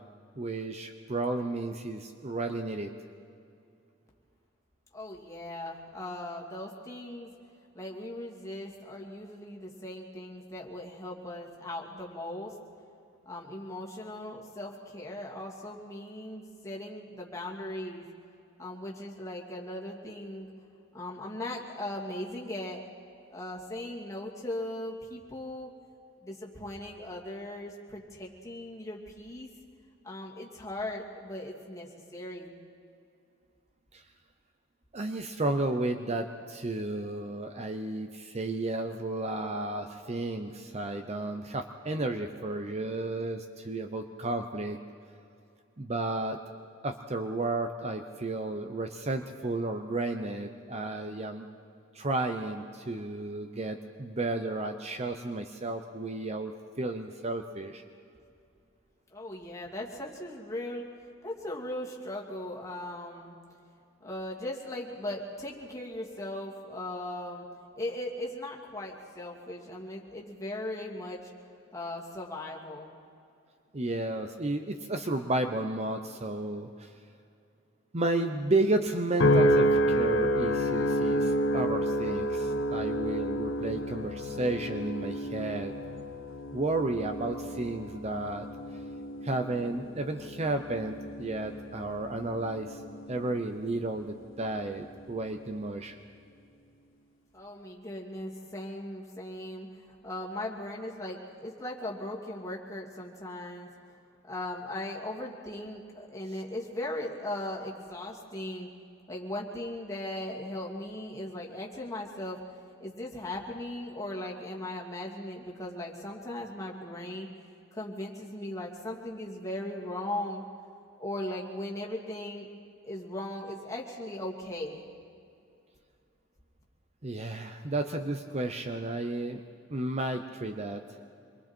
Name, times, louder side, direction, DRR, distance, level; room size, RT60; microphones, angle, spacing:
voice 1, 0.4-2.9 33.9-34.0 34.9-44.8 45.8-46.4 46.8-51.5 51.9-56.5 56.8-57.8 73.7-76.9 77.9-85.7 86.5-88.5 89.2-92.8 93.1-96.0 127.0-129.4 129.7-130.8, right 2 dB, 35° right, 6 dB, 0.8 m, -32 dB
voice 2, 4.9-7.3 7.7-12.5 13.3-18.0 18.6-20.5 20.9-22.8 23.3-25.7 26.2-29.5 30.0-32.5 59.1-60.9 61.2-63.3 64.0-67.4 67.8-71.2 71.7-72.9 97.3-99.7 100.0-103.7 104.2-108.7 109.1-112.4 112.8-117.3 117.7-120.4 121.0-122.5 122.8-124.8, left 1 dB, 15° left, -3 dB, 2.6 m, -38 dB
sound 1, 79.2-93.7 94.2-94.6, equal, 75° left, 1.0 m, -30 dB
26.5 x 22.5 x 4.5 m, 2.5 s
head